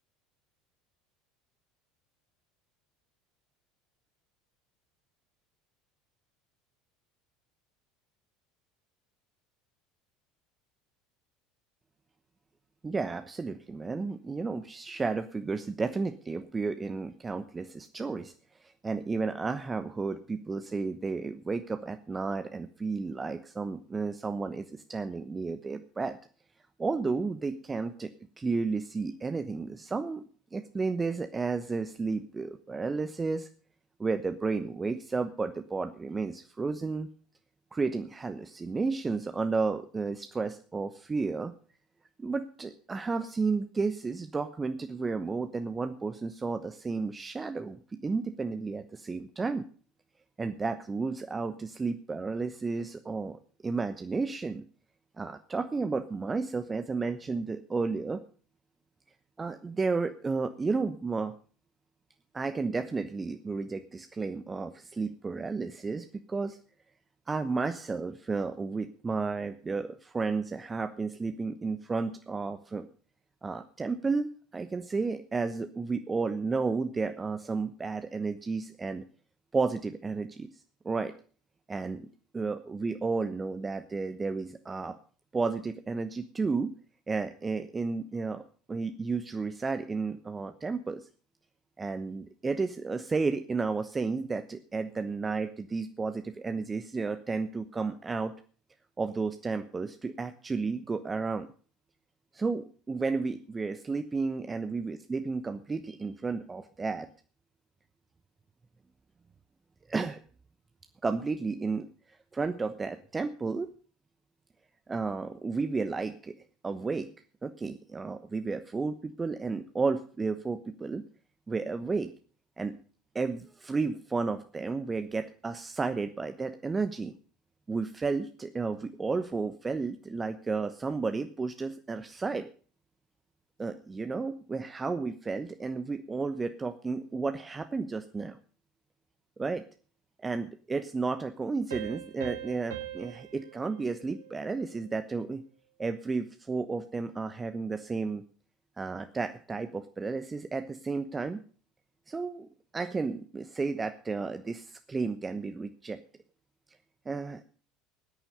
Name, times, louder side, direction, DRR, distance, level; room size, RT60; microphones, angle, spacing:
voice 1, 12.8-18.3 18.6-26.2 26.8-28.1 28.4-30.2 30.5-33.5 34.0-37.1 37.7-41.5 42.2-49.6 50.4-54.6 55.2-58.2 59.4-61.3 62.3-66.6 67.3-72.9 73.4-79.0 79.5-80.5 80.8-81.1 81.7-82.1 82.3-85.0 85.3-86.7 87.1-88.4 88.7-91.1 91.8-98.3 99.0-101.5 102.3-107.1 109.9-110.2 111.0-111.9 112.3-113.7 114.9-116.3 116.6-117.1 117.4-121.0 121.5-122.1 122.6-122.8 123.1-127.1 127.7-132.5 133.6-138.4 139.4-139.6 140.2-145.4 145.8-148.2 148.8-151.4 152.1-156.0 157.0-157.4, right 4 dB, 20° right, 9 dB, 1.0 m, -32 dB
Piano, 141.7-145.0, right 12 dB, 70° right, 2.1 m, -42 dB
16.0 x 10.0 x 5.4 m, 0.41 s
figure-of-eight pair, 65°, 0 cm